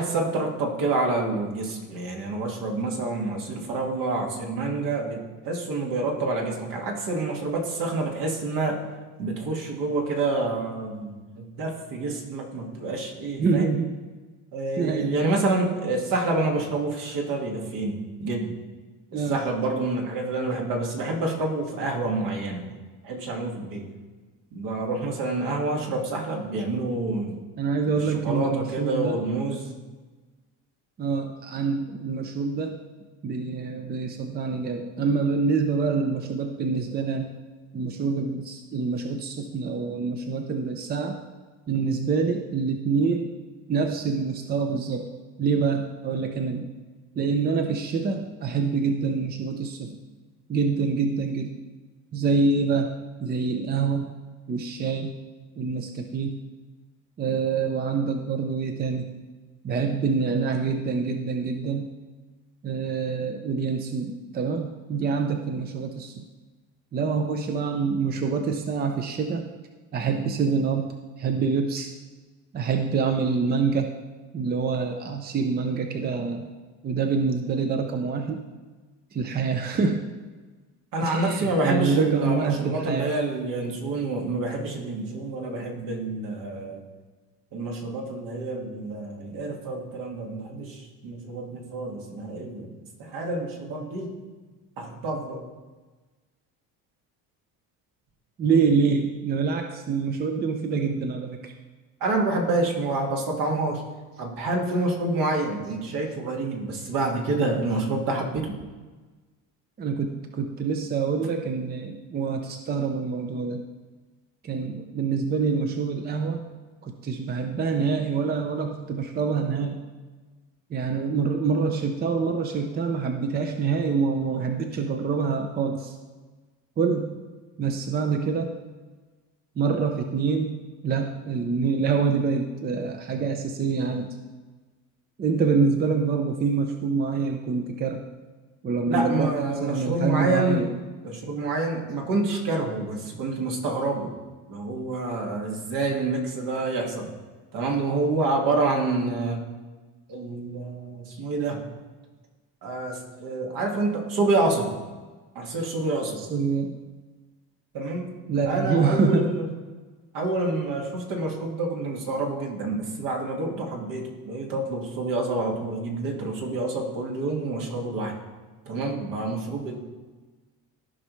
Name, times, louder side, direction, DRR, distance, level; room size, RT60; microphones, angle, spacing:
voice 1, 0.0-8.8 9.2-13.7 14.5-18.5 19.1-22.7 23.0-23.9 24.5-27.4 28.0-29.7 80.9-86.8 87.5-94.1 94.8-95.4 102.0-103.8 104.2-108.5 138.9-140.7 141.0-144.1 144.5-147.1 147.5-149.4 150.1-151.7 152.6-154.7 155.4-156.2 157.7-158.1 158.5-159.5 160.1-168.1 168.7-169.8, right 2 dB, 65° right, 0 dB, 2.0 m, -28 dB
voice 2, 13.4-13.9 14.8-15.2 19.1-19.4 27.6-29.2 31.0-32.8 33.2-37.3 37.7-41.2 41.7-43.3 43.7-45.1 45.4-46.7 47.2-50.0 50.5-51.5 52.1-52.9 53.2-54.2 54.5-55.1 55.6-56.4 57.2-59.1 59.6-61.9 62.6-66.2 66.9-69.5 69.9-70.9 71.2-71.9 72.5-73.9 74.3-76.5 76.8-78.5 79.1-80.1 81.0-83.1 98.4-101.5 109.8-113.6 114.4-116.5 116.8-119.8 120.7-126.0 126.8-127.2 127.6-128.5 129.6-134.1 135.2-138.0 138.6-140.7 156.3-156.8 158.3-159.3, right 5 dB, 25° right, 5 dB, 0.6 m, -26 dB
14.5 x 5.4 x 3.2 m, 1.3 s
cardioid pair, 130°, 36 cm